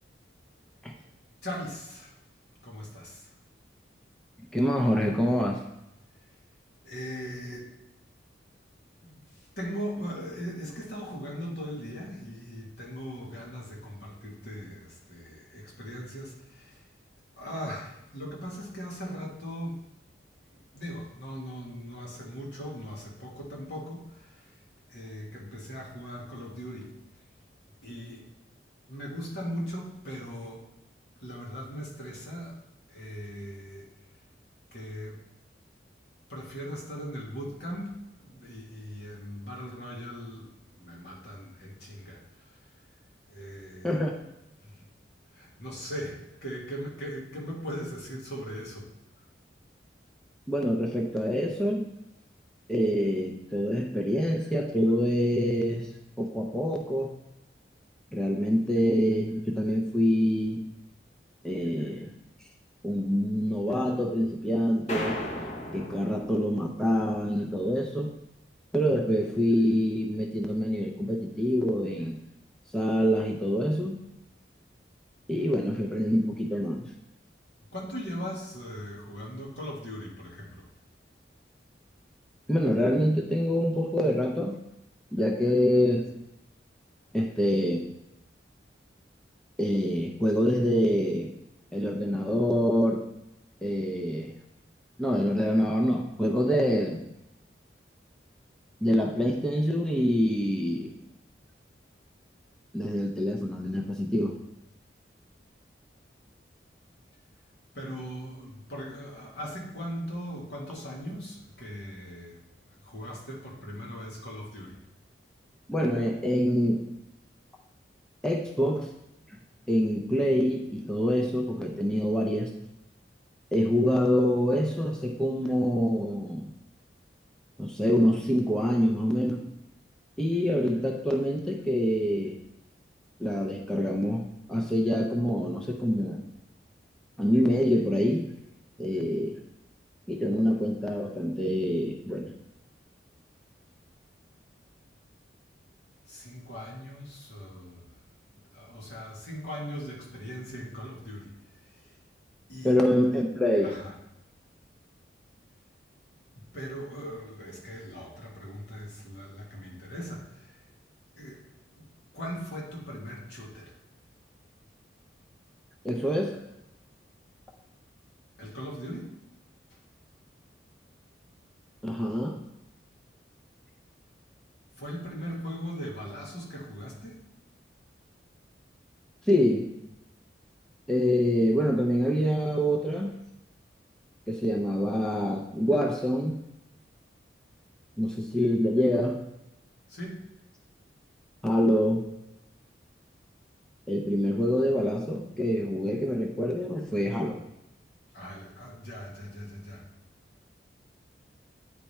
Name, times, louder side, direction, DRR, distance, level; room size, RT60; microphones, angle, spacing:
voice 1, 1.4-2.1 2.6-3.3 6.8-7.7 9.0-9.2 9.6-16.8 17.4-19.8 20.7-24.4 24.9-26.9 27.8-28.2 28.9-30.6 31.2-32.6 32.9-33.9 34.7-35.2 36.3-38.0 38.2-42.2 43.3-44.1 44.6-44.7 45.3-48.9 77.7-80.6 107.8-112.4 112.8-114.8 146.0-147.9 148.5-151.3 151.8-151.9 152.5-152.8 153.6-154.0 156.5-160.5 161.2-161.4 161.8-161.9 162.1-163.7 168.4-169.1 174.8-177.2 189.9-190.3 198.1-199.8, equal, 75° left, -3 dB, 1.8 m, -39 dB
voice 2, 4.5-5.6 43.8-44.1 50.5-51.9 52.7-55.9 56.2-57.1 58.1-60.6 61.4-62.1 62.8-65.2 65.7-68.1 68.7-72.2 72.7-74.0 75.3-76.9 82.5-84.6 85.1-86.1 87.1-87.9 89.6-91.3 91.7-93.0 93.6-94.3 95.0-97.0 98.8-100.9 102.7-104.4 115.7-116.9 118.2-118.9 119.7-122.5 123.5-126.5 127.6-129.5 130.2-132.4 133.2-136.2 137.2-138.3 138.8-139.4 140.1-142.4 152.6-153.8 165.8-166.4 171.8-172.4 179.3-179.7 180.9-183.2 184.3-186.4 188.0-189.2 191.4-192.1 193.9-197.4, equal, 5° left, 0 dB, 0.5 m, -26 dB
sound 1, 64.9-67.3, left 1 dB, 40° left, 0.9 m, -36 dB
9.4 x 3.4 x 4.2 m, 0.88 s
head